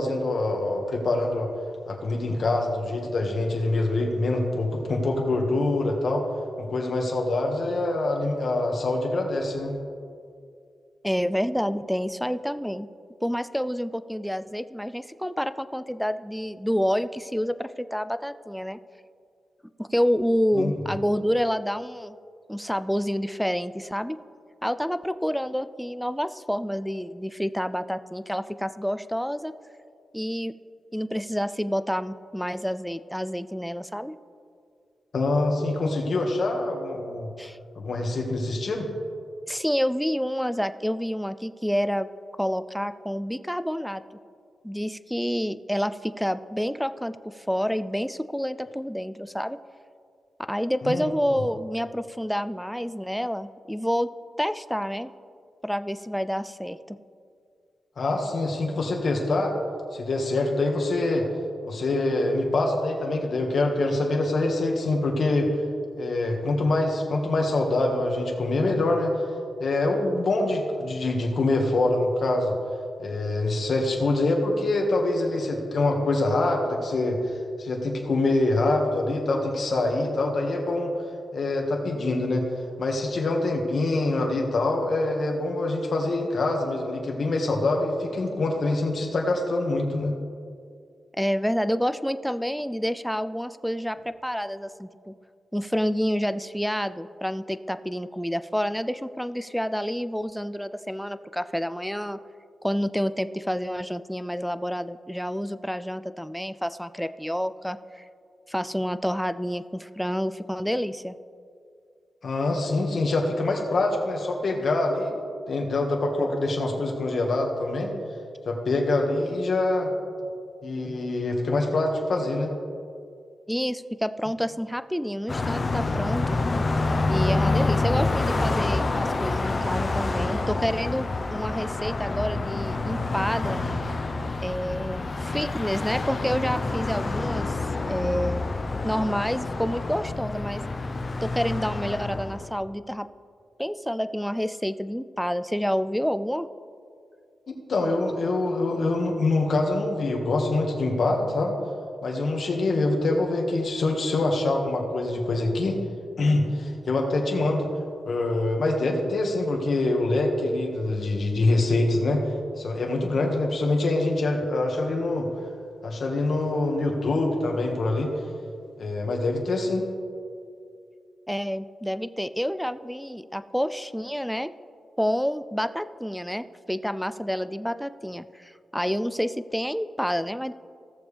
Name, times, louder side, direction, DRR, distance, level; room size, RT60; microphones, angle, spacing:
voice 1, 0.0-1.5 1.9-6.2 6.6-9.7 20.6-20.7 35.1-37.3 37.8-38.9 50.8-51.1 58.0-59.5 59.9-61.3 61.6-65.5 66.0-69.1 69.6-72.5 73.0-77.3 77.6-80.9 81.3-82.4 82.8-90.1 112.2-115.1 115.5-117.9 118.5-119.9 120.6-122.5 147.5-151.6 152.0-155.8 156.2-157.7 158.1-162.2 162.6-165.3 165.8-168.1 168.8-169.8, left 2 dB, 60° left, 1 dB, 1.6 m, -25 dB
voice 2, 11.0-12.9 13.2-18.8 19.8-22.2 22.5-24.2 24.6-29.5 30.1-30.5 30.9-34.1 37.4-37.6 39.5-42.1 42.4-44.0 44.6-49.6 50.5-54.1 54.4-55.1 55.6-57.0 91.2-95.1 95.5-102.2 102.6-108.0 108.5-111.2 123.5-126.2 127.1-133.6 134.4-137.6 137.9-138.4 138.8-140.6 141.2-143.1 143.6-146.5 171.3-174.5 175.0-180.5, equal, ahead, 11 dB, 0.3 m, -28 dB
Car passing by, 125.3-142.5, left 3 dB, 40° left, 0.8 m, -27 dB
16.5 x 7.0 x 3.3 m, 2.3 s
wide cardioid pair, 100°, 0 cm